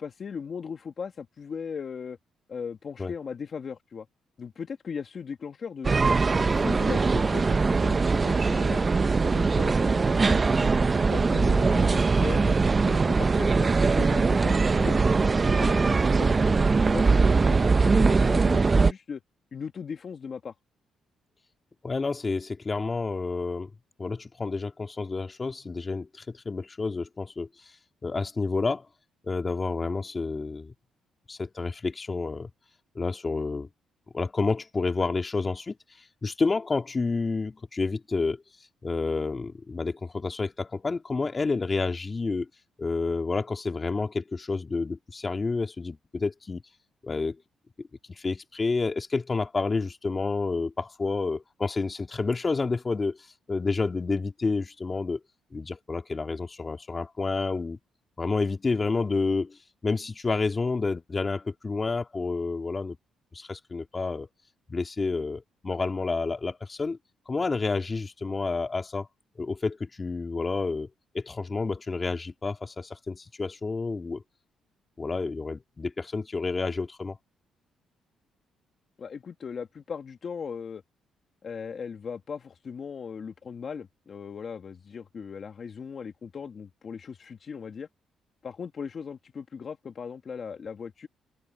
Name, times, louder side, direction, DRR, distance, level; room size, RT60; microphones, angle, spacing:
voice 1, 0.0-2.2 2.5-4.1 4.4-6.2 6.5-8.9 9.2-12.6 12.8-15.0 15.4-16.6 16.8-19.2 19.5-20.5 79.0-80.8 81.4-87.9 88.4-91.1, left 6 dB, 45° left, 1.8 m, -38 dB
sound 1, 5.8-18.9, right 4 dB, 30° right, 0.6 m, -22 dB
voice 2, 21.8-23.7 24.0-27.5 28.0-28.9 29.2-30.7 31.3-32.5 32.9-33.7 34.1-35.7 36.2-38.4 38.8-42.5 42.8-46.6 47.0-47.4 48.1-53.2 53.5-55.2 55.5-57.8 58.2-63.0 63.3-64.3 64.7-67.0 67.3-69.1 69.4-70.9 71.1-74.2 75.0-77.2, left 3 dB, 30° left, 2.4 m, -29 dB
open air
cardioid pair, 90°, 0 cm